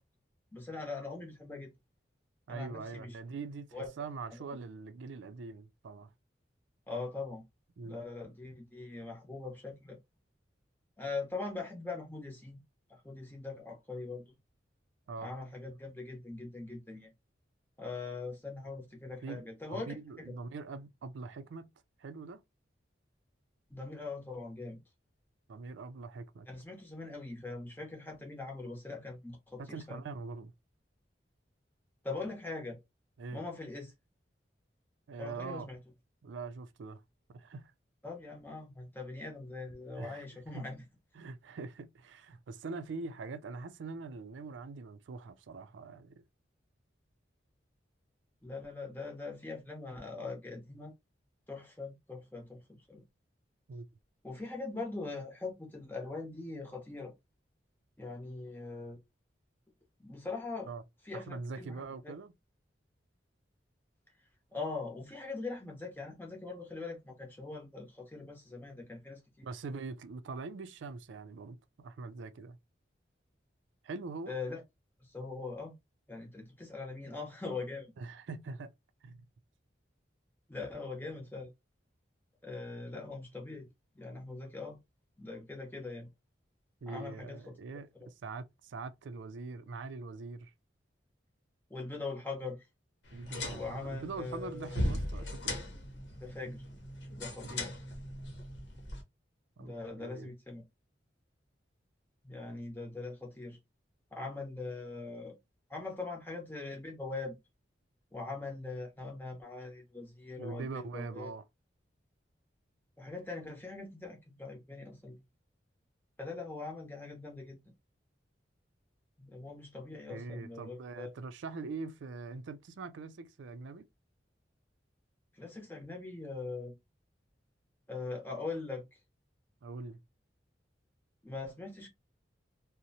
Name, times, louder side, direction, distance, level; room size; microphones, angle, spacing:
voice 1, 0.5-1.7 2.5-3.1 3.7-3.9 6.9-7.4 7.8-10.0 11.0-12.6 12.9-14.3 15.2-17.1 17.8-20.3 23.7-24.8 26.5-30.0 32.0-32.8 33.3-33.9 35.2-35.8 38.0-40.8 48.4-50.9 51.5-53.0 54.2-57.1 58.0-59.0 60.0-60.7 61.0-62.1 64.5-69.5 74.3-74.6 75.0-75.7 76.1-77.9 80.5-81.5 82.4-83.7 83.9-84.8 85.2-86.1 86.9-87.4 91.7-92.6 93.5-94.8 96.2-96.6 97.2-97.7 99.6-100.6 102.2-103.6 104.1-105.4 105.7-107.3 108.1-111.3 113.0-115.2 116.2-117.6 119.2-121.1 125.3-126.7 127.9-128.8 131.2-131.9, left 3 dB, 10° left, 0.7 m, -42 dB
voice 2, 2.5-6.1 7.8-8.0 15.1-15.3 19.2-19.4 19.7-21.7 22.0-22.4 25.5-26.5 29.6-30.5 33.2-33.4 35.1-35.7 36.2-37.0 37.3-37.7 39.9-40.7 41.1-46.2 53.7-53.9 60.7-60.8 61.1-62.3 69.4-72.6 73.8-74.3 78.0-78.7 79.0-79.2 86.8-90.5 93.1-95.6 97.4-97.6 99.6-100.3 110.4-111.4 120.1-123.9 129.6-130.0, right 4 dB, 80° right, 0.4 m, -43 dB
sound 1, 93.1-99.0, left 1 dB, 70° left, 0.8 m, -38 dB
2.7 x 2.1 x 2.6 m
head